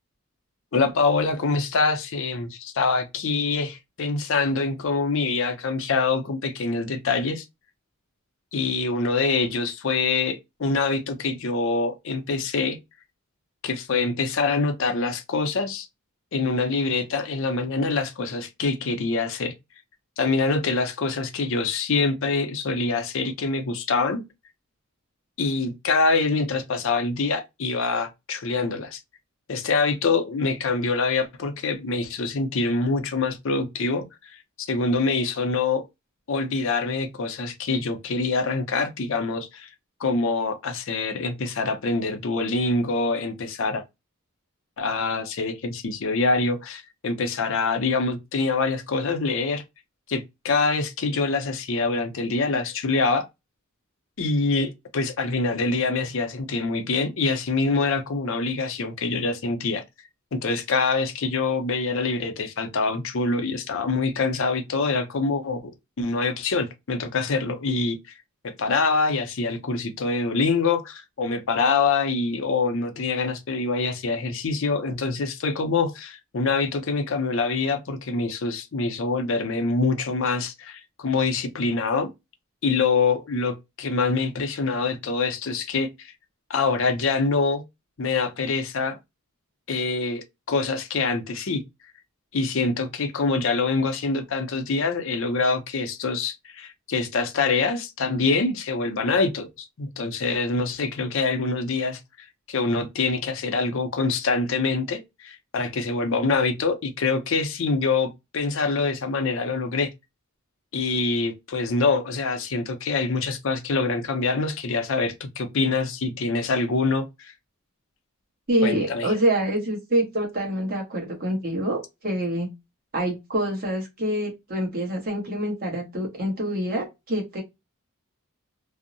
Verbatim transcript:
Hola Paola, ¿cómo estás? Em, estaba aquí pensando en cómo mi vida ha cambiado con pequeños detalles y uno de ellos fue un hábito que yo empecé, que fue empezar a anotar las cosas en una libreta en la mañana, las cosas que quería hacer. También anoté las cosas que yo siempre solía hacer y que me gustaban y cada vez mientras pasaba el día iba chuleándolas. Este hábito me cambió la vida porque me hizo sentir mucho más productivo. Segundo, me hizo no olvidarme de cosas que yo quería arrancar, digamos, como hacer, empezar a aprender Duolingo, empezar a hacer ejercicio diario, empezar a, digamos, tenía varias cosas, leer, que cada vez que yo las hacía durante el día las chuleaba y pues al final del día me hacía sentir muy bien y asimismo era como una obligación que yo ya sentía. Entonces cada vez que yo veía la libreta y faltaba un chulo y estaba muy cansado y todo, era como, no hay opción, me toca hacerlo. Y me paraba y hacía el cursito de Duolingo o me paraba y o no tenía ganas pero iba y hacía ejercicio. Entonces fue como un hábito que me cambió la vida porque me hizo, me hizo volverme mucho más como disciplinado y lo, lo que más me ha impresionado de todo esto es que ahora ya no me da pereza eh, cosas que antes sí. Y siento que como ya lo vengo haciendo tantos días, he logrado que estos, que estas tareas también se vuelvan hábitos. Entonces, no sé, creo que hay algunos días que uno tiene que hacer algo constantemente para que se vuelva un hábito y creo que sin yo pensarlo de esa manera lo logré. Y pues no, o sea, siento que hay muchas cosas que logran cambiarnos. Quería saber tú qué opinas, si tienes alguno, Sí, o cuéntame. sea, eso estoy totalmente de acuerdo contigo, que hay cosas que tú empiezas a implementar a tu, en tu vida que te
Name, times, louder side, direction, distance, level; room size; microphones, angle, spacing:
voice 1, 0.7-7.4 8.5-12.8 13.6-15.9 16.3-19.5 20.2-24.2 25.4-29.0 29.5-35.8 36.3-39.7 40.0-43.8 44.8-49.6 50.1-53.3 54.2-59.8 60.3-65.6 66.0-68.0 68.4-82.1 82.6-86.1 86.5-87.6 88.0-89.0 89.7-91.6 92.3-102.0 102.5-109.9 110.7-117.3 118.6-119.1, left 4 dB, 60° left, 0.5 m, -25 dB
voice 2, 118.5-122.5 122.9-127.4, right 1 dB, 40° right, 1.0 m, -26 dB
2.6 x 2.0 x 2.5 m
head